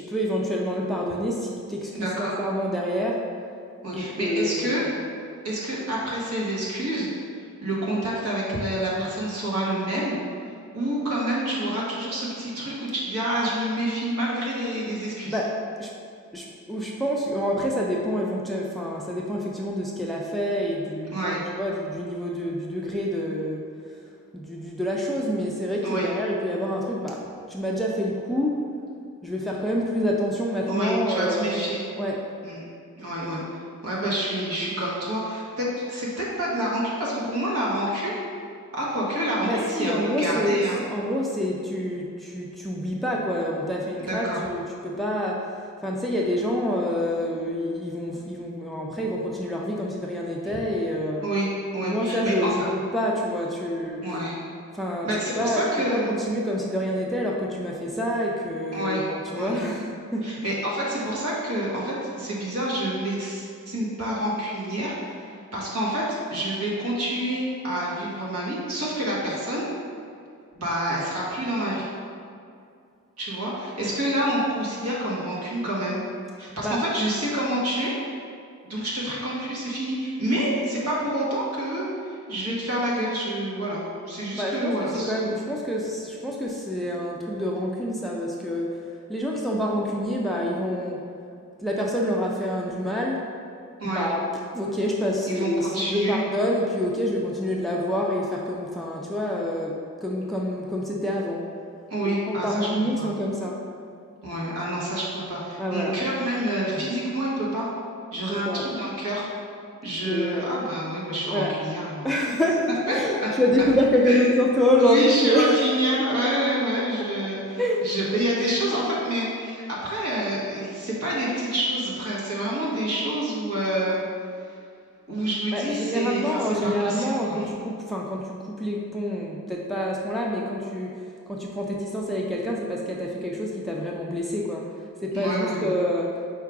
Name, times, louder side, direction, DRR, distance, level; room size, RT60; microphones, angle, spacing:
voice 1, 0.0-3.3 3.9-4.9 15.3-15.9 16.3-23.6 24.3-28.7 29.2-31.6 32.0-32.3 39.4-40.6 40.9-51.3 51.8-54.1 54.7-55.1 55.4-60.3 76.6-76.8 80.3-80.4 84.4-91.1 91.6-93.3 93.8-94.2 94.5-101.5 102.0-103.6 105.6-105.9 108.3-108.6 110.0-110.5 111.3-111.5 112.0-115.9 117.6-117.9 125.5-136.3, equal, ahead, -3 dB, 0.3 m, -27 dB
voice 2, 1.9-2.3 3.8-4.8 5.4-7.1 7.6-10.2 10.7-15.4 21.1-21.4 25.8-26.1 30.7-31.8 32.4-32.6 33.0-33.4 33.8-38.2 38.7-40.8 44.1-44.4 50.5-50.6 51.2-52.5 54.0-54.4 55.0-56.1 58.7-59.1 59.3-59.6 60.2-66.0 66.3-69.7 70.5-71.9 73.2-76.0 76.4-77.9 78.6-85.2 93.8-94.1 95.4-96.2 101.9-102.7 103.0-103.1 104.2-107.7 108.1-109.2 109.8-112.1 112.9-113.3 114.1-114.2 114.8-124.0 125.1-127.4 135.1-135.7, right 1 dB, 85° right, -5 dB, 1.1 m, -28 dB
4.5 x 2.4 x 4.6 m, 2.4 s
head